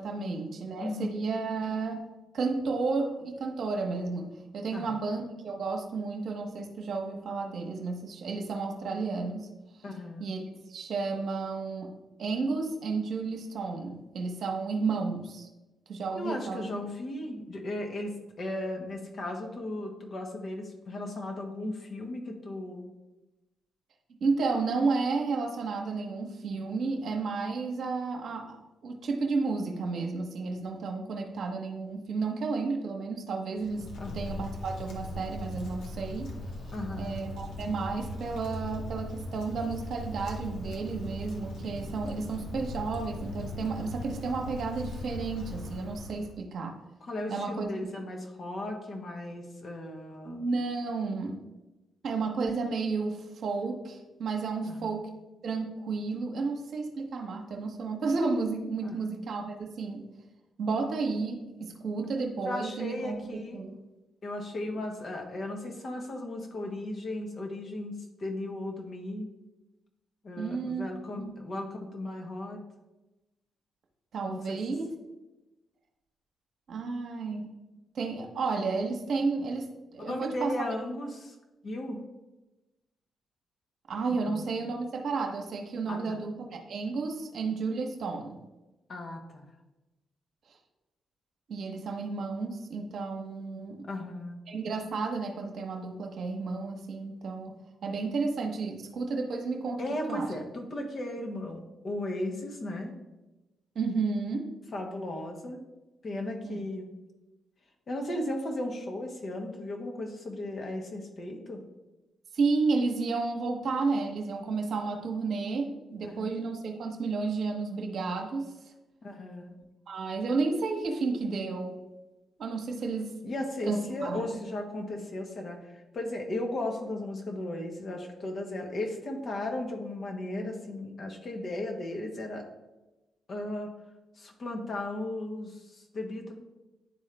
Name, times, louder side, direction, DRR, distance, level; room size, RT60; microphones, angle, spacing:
voice 1, 0.0-2.0 2.3-9.5 10.2-10.4 10.7-11.9 12.2-15.5 15.9-16.8 24.2-33.9 34.1-36.3 37.0-46.7 47.3-47.7 50.2-51.4 52.0-55.1 55.4-60.0 60.6-63.7 70.4-71.3 74.1-74.9 76.7-77.5 77.9-80.5 83.9-88.4 91.5-93.9 94.5-97.6 97.8-99.8 100.1-100.3 103.7-104.5 106.4-106.6 112.3-118.5 119.9-121.8 122.4-123.1 123.7-124.2, right 4 dB, 60° right, 2 dB, 1.0 m, -32 dB
voice 2, 0.8-1.1 4.7-5.0 9.8-10.3 16.1-22.9 33.9-34.2 36.7-37.2 47.0-50.4 54.7-54.9 58.8-59.1 62.4-63.6 64.2-69.3 70.2-72.6 74.3-74.6 80.0-81.3 81.6-82.0 84.1-84.5 85.9-86.2 88.9-89.5 93.9-94.4 99.8-102.9 104.7-105.6 106.0-106.9 107.9-111.6 116.0-116.4 119.0-119.6 123.2-132.4 133.3-133.7 134.2-136.3, left 1 dB, 50° left, 2 dB, 1.2 m, -36 dB
Wind, 33.6-46.4, left 1 dB, 70° left, 1.0 m, -39 dB
9.9 x 3.7 x 3.3 m, 1.0 s
hypercardioid pair, 40°, 0 cm